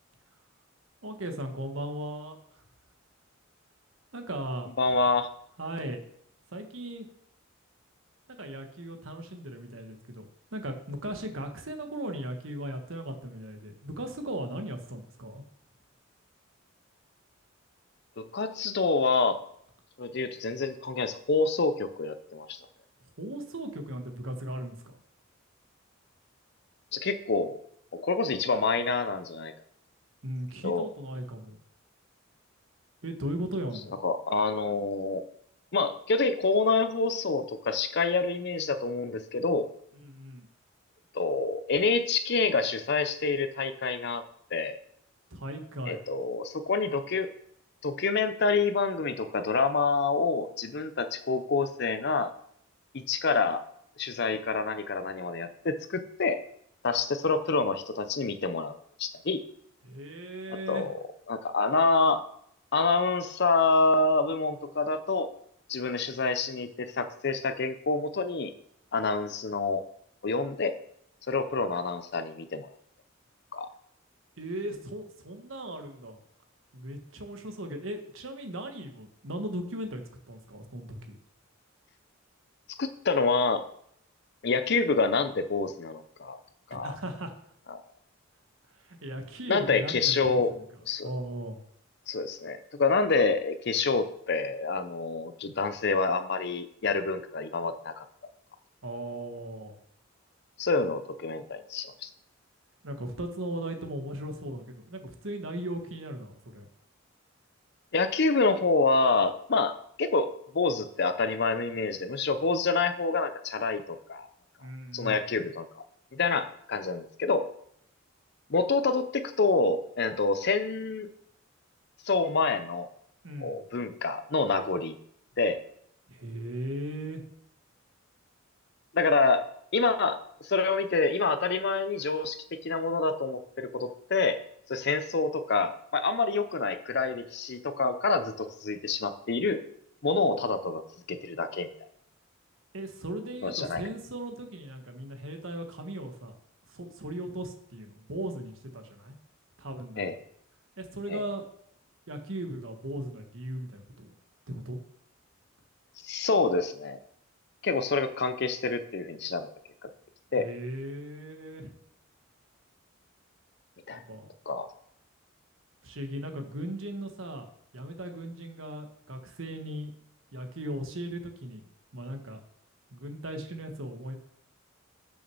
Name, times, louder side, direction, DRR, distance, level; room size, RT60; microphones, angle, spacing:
voice 1, 1.0-2.6 4.1-5.0 5.6-6.0 6.5-7.1 8.3-15.4 23.0-25.0 30.2-31.6 33.0-34.0 40.0-40.5 45.3-46.0 59.8-60.9 74.4-76.2 76.7-81.2 86.7-87.3 88.7-90.6 91.0-91.6 98.8-99.8 102.8-106.7 114.6-115.3 123.2-123.6 126.1-127.3 142.7-146.4 146.7-149.2 149.6-150.2 150.8-151.4 152.1-154.1 154.5-154.8 160.4-161.7 163.9-164.3 165.8-167.5 167.7-169.9 170.3-171.6 171.9-172.4 172.9-174.1, right 1 dB, 75° right, 5 dB, 1.4 m, -37 dB
voice 2, 4.8-5.3 18.2-19.4 20.0-22.6 26.9-27.6 27.9-29.5 30.6-30.9 34.0-35.2 35.7-39.7 41.1-44.2 44.5-44.8 45.9-47.3 47.8-52.3 52.9-53.6 54.0-56.4 56.8-59.4 60.7-60.9 61.3-62.2 62.7-65.3 65.7-68.5 68.9-69.9 70.2-70.7 71.3-72.7 73.5-73.7 82.7-83.7 84.4-86.4 86.7-86.9 89.5-90.5 90.9-91.1 92.1-98.1 100.6-102.1 107.9-110.3 110.5-114.3 114.9-115.8 116.1-117.4 118.5-121.1 122.1-122.9 123.4-125.0 125.4-125.6 128.9-129.4 129.7-134.4 134.7-139.6 140.0-140.8 141.1-141.7 143.4-143.8 150.0-150.1 151.1-151.2 156.0-157.0 157.6-159.5 159.8-159.9 160.3-160.5 163.9-164.0 164.5-164.7, left 4 dB, 55° left, 11 dB, 0.6 m, -27 dB
6.4 x 6.2 x 6.2 m, 0.69 s
head